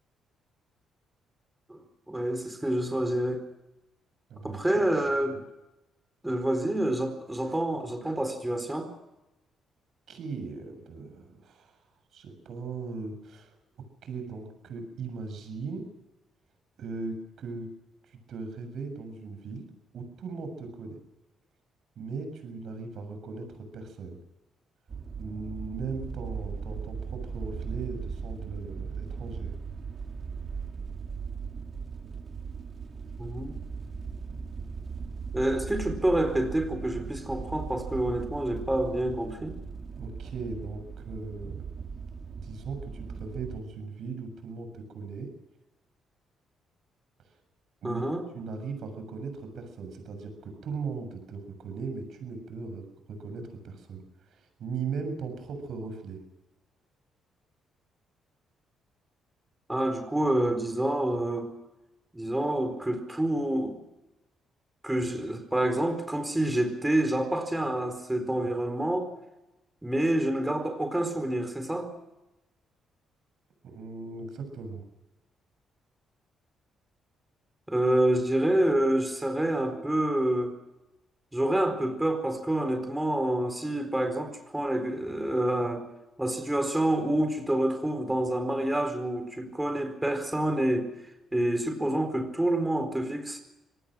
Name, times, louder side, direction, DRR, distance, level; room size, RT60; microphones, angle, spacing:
voice 1, 2.1-3.4 4.4-5.4 6.2-8.9 33.2-33.6 35.3-39.6 47.8-48.2 59.7-61.5 62.1-63.8 64.8-69.1 69.8-71.9 77.7-80.6 81.3-85.9 86.2-90.9 91.3-93.4, right 1 dB, 10° right, 7 dB, 4.4 m, -27 dB
voice 2, 4.3-4.6 5.3-5.4 10.1-11.8 12.1-15.9 16.8-17.7 18.1-19.7 19.9-21.0 22.0-24.2 25.2-29.6 40.0-41.7 42.4-45.3 47.8-56.2 73.6-74.8, right 4 dB, 70° right, 7 dB, 7.3 m, -38 dB
sound 1, 24.9-43.6, right 5 dB, 45° right, 2.8 m, -38 dB
26.0 x 19.0 x 6.3 m, 0.97 s
cardioid pair, 90°, 0 cm